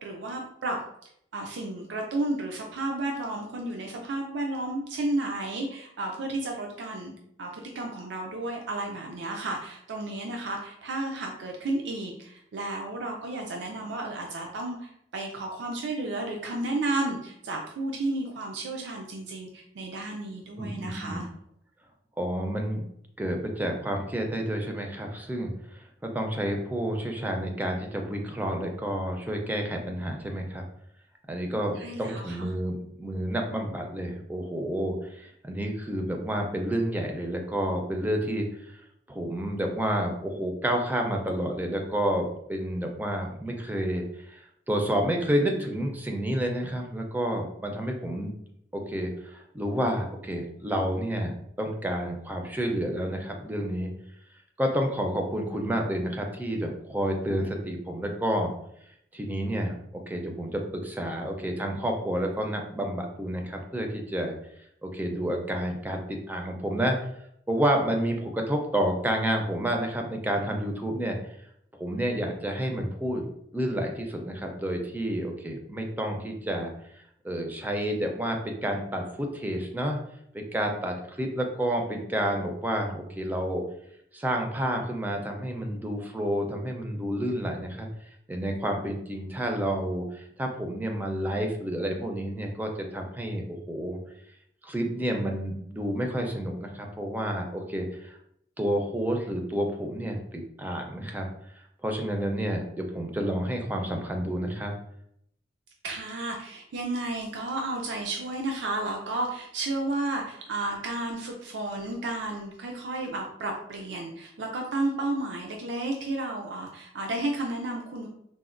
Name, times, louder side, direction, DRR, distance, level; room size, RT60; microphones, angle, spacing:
voice 1, 0.0-0.8 1.3-7.1 7.4-21.3 31.7-32.5 105.8-118.1, right 2 dB, 85° right, 1 dB, 0.4 m, -32 dB
voice 2, 20.6-21.2 22.2-22.8 23.2-30.6 31.3-38.5 39.1-44.4 44.7-48.3 48.7-53.9 54.6-58.5 59.1-64.3 64.8-67.0 67.5-71.2 71.8-76.7 77.2-80.0 80.3-83.6 84.1-87.9 88.3-94.0 94.6-98.2 98.6-101.3 101.6-104.7, equal, 10° right, 2 dB, 0.4 m, -30 dB
4.0 x 2.1 x 2.4 m, 0.73 s
head